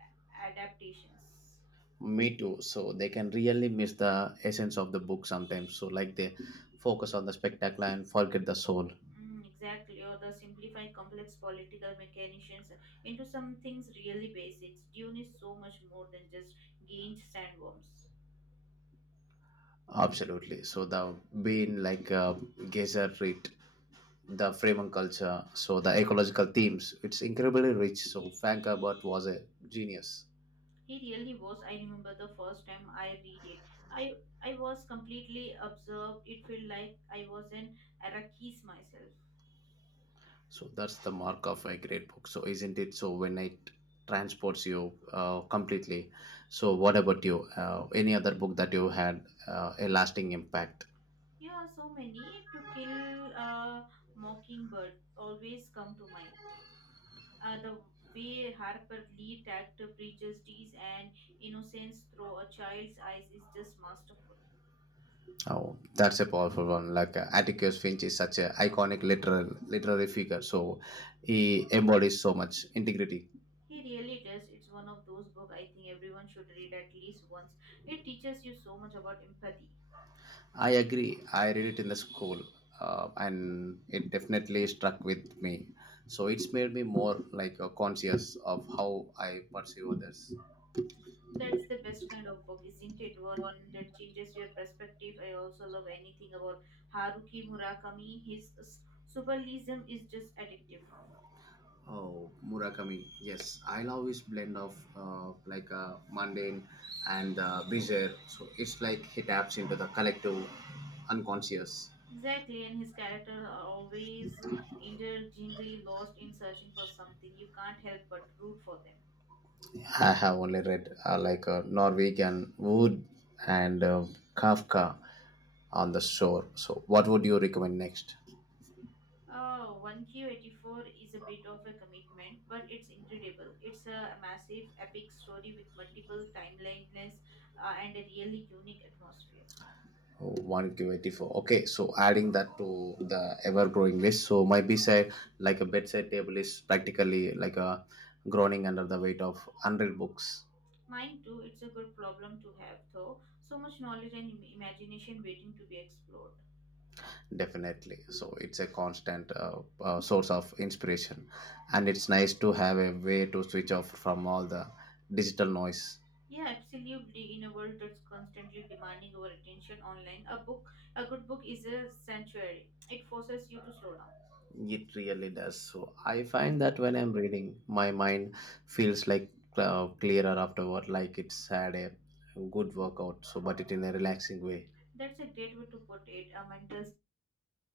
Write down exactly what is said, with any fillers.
adaptations. Me too. So they can really miss the essence of the book sometimes. So like they focus on the spectacle and forget the soul. Mm, exactly, or the simplify complex political machinations into some things really basics. Dune is so much more than just gained sandworms. Absolutely. So the being like uh, geyser rate, the Freeman culture, so the ecological themes, it's incredibly rich. So Frank Herbert was a genius. He really was. I remember the first time I read it. I I was completely absorbed. It felt like I was an Arrakis myself. So that's the mark of a great book. So isn't it? So when it transports you uh, completely. So what about you? Uh, any other book that you had uh, a lasting impact? Yeah, so many. To Kill a Mockingbird always come to mind. Uh, the way Harper Lee tacked prejudice and innocence through a child's eyes is just masterful. Oh, that's a powerful one. Like uh, Atticus Finch is such a iconic literal literary figure. So he embodies so much integrity. He really does. It's one of those books I think everyone should read at least once. It teaches you so much about empathy. I agree. I read it in the school, uh, and it definitely struck with me. So it's made me more like uh, conscious of how I perceive others. That's the best kind of book, isn't it? One that changes your perspective. I also love anything about Haruki Murakami. His s- surrealism is just addictive. Oh, Murakami. Yes, I love his blend of uh, like uh, mundane and uh, bizarre. So it's like he taps into the collective unconscious. Exactly, and his characters are always indulgently lost in searching for something. You can't help but root for them. I have only read uh, like uh, Norwegian Wood and uh, Kafka on the shore. So what would you recommend next? Oh, one Q eighty-four is a bit of a commitment, but it's incredible. It's a massive, epic story with multiple timelines uh, and a really unique atmosphere. Oh, one Q eighty-four. Okay, so adding that to the ever growing list. So my bedside, like a bedside table, is practically like a groaning under the weight of hundred books. Mine too, it's a good problem to have, though. So much knowledge and im- imagination waiting to be explored. Definitely. So it's a constant uh, uh, source of inspiration, and it's nice to have a way to switch off from all the digital noise. Yeah, absolutely. In a world that's constantly demanding our attention online, a book, a good book is a sanctuary. It forces you to slow down. It really does. So I find that when I'm reading, my mind feels like uh, clearer afterward, like it's had a good workout. So, but it in a relaxing way. That's a great way to put it. A mental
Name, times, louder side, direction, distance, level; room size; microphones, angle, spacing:
voice 1, 0.3-1.0 9.2-12.6 13.0-16.4 16.9-17.7 30.9-33.5 33.9-34.1 34.4-37.7 38.0-39.1 51.4-52.4 52.7-53.8 54.2-54.9 55.2-56.3 57.4-57.8 58.1-61.9 62.2-63.9 73.7-79.5 91.4-92.4 92.6-94.6 95.0-96.5 96.9-98.4 99.1-100.5 112.1-114.5 114.8-118.0 118.4-118.8 129.3-130.8 131.3-131.6 131.9-132.8 133.1-134.8 135.3-137.1 137.6-138.7 139.0-139.1 150.9-153.1 153.5-155.8 156.1-156.3 166.3-170.6 171.0-172.6 172.9-174.0 185.0-186.9, right 2 dB, 60° right, 2.1 m, -44 dB
voice 2, 2.0-8.9 19.9-23.4 24.3-29.4 29.7-30.2 40.5-43.6 44.1-50.7 52.2-53.5 56.1-56.7 57.1-57.3 65.4-73.2 80.2-82.5 82.7-90.4 90.7-91.6 93.4-93.5 101.9-111.9 114.2-114.8 116.8-116.9 119.6-123.0 123.4-125.3 125.7-128.0 128.3-128.4 131.2-131.3 139.6-139.7 140.2-150.4 157.0-166.0 174.5-179.2 179.5-181.9 182.4-184.6, right 1 dB, 20° right, 0.8 m, -32 dB
13.5 x 6.0 x 2.3 m
head